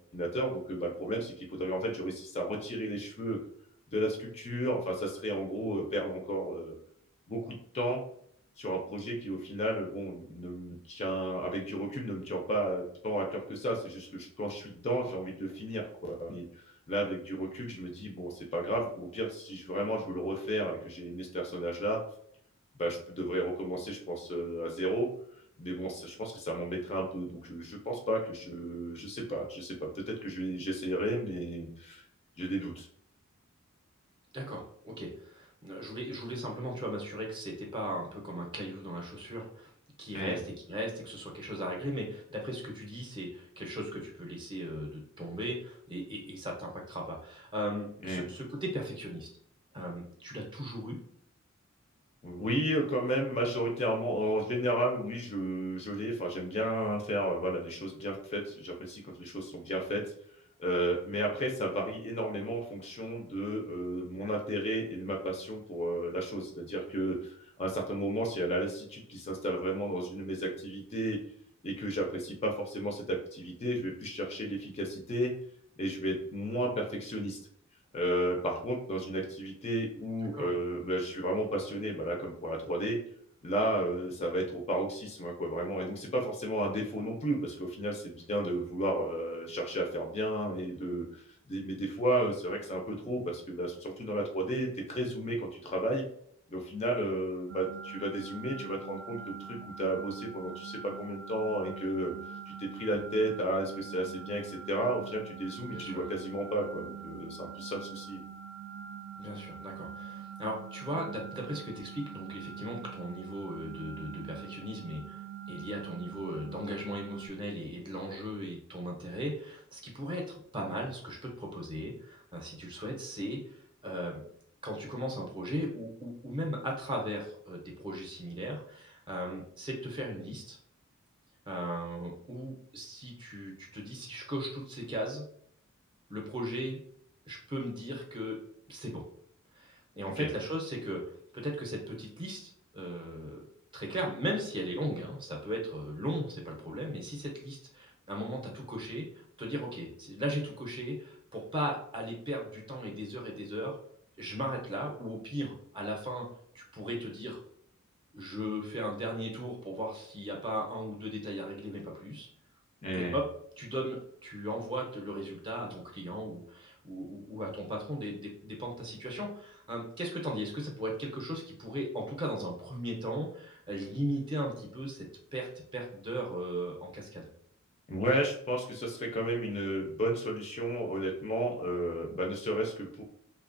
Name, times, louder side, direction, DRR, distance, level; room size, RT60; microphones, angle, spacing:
voice 1, 0.0-3.4 3.9-6.7 7.3-8.0 8.6-16.5 16.9-22.0 22.8-25.1 25.6-32.0 32.4-32.9 40.1-40.4 48.0-48.2 52.2-60.1 60.6-71.2 71.6-75.3 75.8-77.4 77.9-83.0 83.4-91.2 91.5-96.0 96.5-102.1 102.6-108.2 140.2-140.3 162.8-163.2 177.9-183.0, right 1 dB, 30° left, 2 dB, 0.4 m, -33 dB
voice 2, 34.3-39.7 40.0-49.3 49.7-51.0 80.3-80.5 105.7-106.0 109.2-124.2 124.6-130.6 131.5-135.3 136.1-136.8 137.3-138.4 138.7-139.1 139.5-143.4 143.7-153.8 154.2-156.3 156.5-157.4 158.1-162.3 162.9-163.3 163.6-177.3, equal, 25° right, 0 dB, 0.5 m, -37 dB
sound 1, 97.5-117.3, right 7 dB, 90° right, 0.4 m, -44 dB
2.7 x 2.1 x 2.5 m, 0.65 s
head